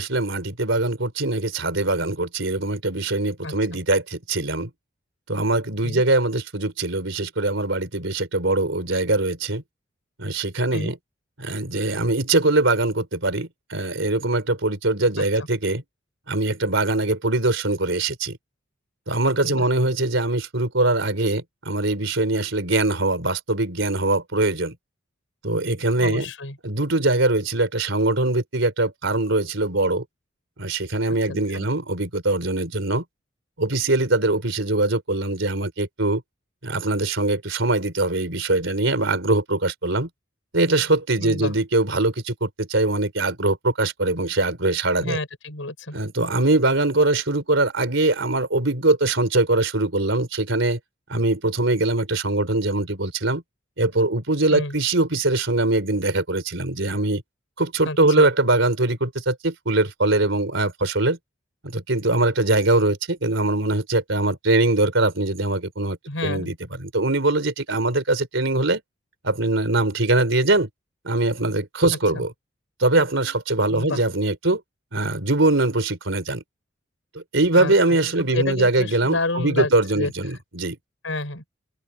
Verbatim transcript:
আসলে মাটিতে বাগান করছি নাকি ছাদে বাগান করছি এরকম একটা বিষয় নিয়ে প্রথম এ আচ্ছা। দ্বিধায় থে ছিলাম। তো আমাকে দুই হুম, জায়গায় আমাদের সুযোগ ছিল। বিশেষ করে আমার বাড়িতে বেশ একটা বড় ও জায়গা রয়েছে। আ সেখানে হুম, অ্যা যে আমি ইচ্ছে করলে বাগান করতে পারি। অ্যা এরকম একটা পরিচর্যার জায়গা আচ্ছা। থেকে আমি একটা বাগান আগে পরিদর্শন করে এসেছি। তো আমার কাছে বাহ! মনে হয়েছে যে আমি শুরু করার আগে আমার এই বিষয় নিয়ে আসলে জ্ঞান হওয়া, বাস্তবিক জ্ঞান হওয়া প্রয়োজন। তো এখানে অবশ্যই। দুটো জায়গা রয়েছিল। একটা সংগঠন ভিত্তিক একটা ফার্ম রয়েছিল বড়। আ সেখানে আমি আচ্ছা, একদিন আচ্ছা। গেলাম অভিজ্ঞতা অর্জনের জন্য। অফিসিয়ালি তাদের অফিসে যোগাযোগ করলাম যে, "আমাকে একটু আপনাদের সঙ্গে একটু সময় দিতে হবে এই বিষয়টা নিয়ে" বা আগ্রহ প্রকাশ করলাম। তো এটা সত্যি যে বাহ! যদি কেউ ভালো কিছু করতে চায় অনেকে আগ্রহ প্রকাশ করে এবং সে আগ্রহে সাড়া হ্যাঁ, দেয়। এটা ঠিক বলেছেন। আ তো আমি বাগান করা শুরু করার আগে আমার অভিজ্ঞতা সঞ্চয় করা শুরু করলাম। সেখানে আমি প্রথম এই গেলাম একটা সংগঠন যেমনটি বলছিলাম। এরপর উপজেলা হুম, কৃষি অফিসারের সঙ্গে আমি একদিন দেখা করেছিলাম যে, আমি খুব ছোট্ট আচ্ছা। হলেও একটা বাগান তৈরি করতে চাচ্ছি ফুলের, ফলের এবং আ ফসলের। তো কিন্তু আমার একটা জায়গাও রয়েছে। কিন্তু আমার মনে হচ্ছে একটা আমার ট্রেনিং দরকার। আপনি যদি আমাকে কোনো একটা হ্যাঁ, ট্রেনিং দিতে পারেন। তো উনি বলল যে, "ঠিক আমাদের কাছে ট্রেনিং হলে আপনি না নাম ঠিকানা দিয়ে যান। আমি আপনাদের খোঁজ আচ্ছা। করব। তবে আপনার সবচেয়ে ভালো হয় বাহ! যে আপনি একটু আ যুব উন্নয়ন প্রশিক্ষণে যান।" তো এইভাবে আচ্ছা, আমি আচ্ছা। আসলে সত্যি বিভিন্ন এটা কিন্তু জায়গায় স গেলাম দারুণ অভিজ্ঞতা লাগছে যে অর্জনের জন্য। জি। হ্যাঁ, হ্যাঁ।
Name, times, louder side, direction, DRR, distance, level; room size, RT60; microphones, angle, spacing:
voice 1, 0.0-4.7 5.3-9.6 10.2-11.0 11.4-15.8 16.3-18.4 19.1-24.7 25.4-26.2 26.6-30.0 30.6-33.0 33.6-36.2 36.6-40.1 40.5-45.2 45.9-50.8 51.1-53.4 53.8-57.2 57.6-61.2 61.6-66.0 66.2-68.8 69.2-70.7 71.0-72.3 72.8-74.6 74.9-76.4 77.1-80.8, right 2 dB, 65° right, 4.5 m, -22 dB
voice 2, 26.0-26.6 31.3-31.7 41.2-41.5 45.0-46.0 54.5-54.8 57.8-58.3 66.1-66.5 72.1-72.2 73.7-74.0 77.5-80.1 81.0-81.4, left 2 dB, 70° left, 7.3 m, -30 dB
open air
head